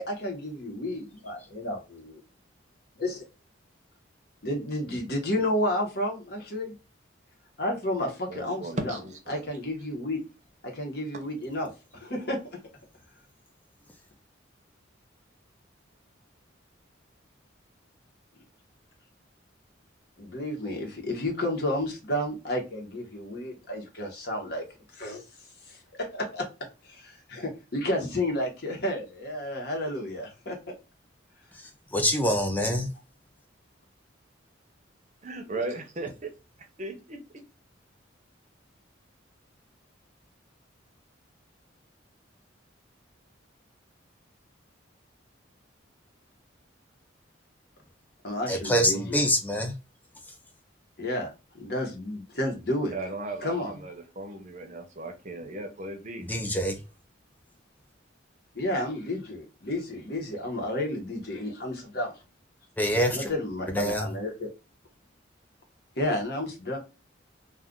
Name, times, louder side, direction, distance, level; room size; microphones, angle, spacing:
voice 1, 0.0-2.2 3.0-3.2 4.4-6.8 7.6-8.9 9.3-10.2 10.6-12.4 20.2-24.6 24.9-25.2 25.7-26.5 26.8-30.6 35.5-35.6 48.2-49.2 51.0-52.9 53.4-53.7 58.5-62.1 63.1-64.5 66.0-66.8, left 1 dB, 50° left, 1.0 m, -31 dB
voice 2, 8.3-9.6 35.2-36.3 36.6-37.2 52.9-56.3, right 2 dB, 35° right, 0.6 m, -36 dB
voice 3, 31.5-32.9 48.5-49.7 56.2-56.8 62.8-63.3 63.7-64.1, equal, 10° left, 0.5 m, -26 dB
2.4 x 2.4 x 3.6 m
head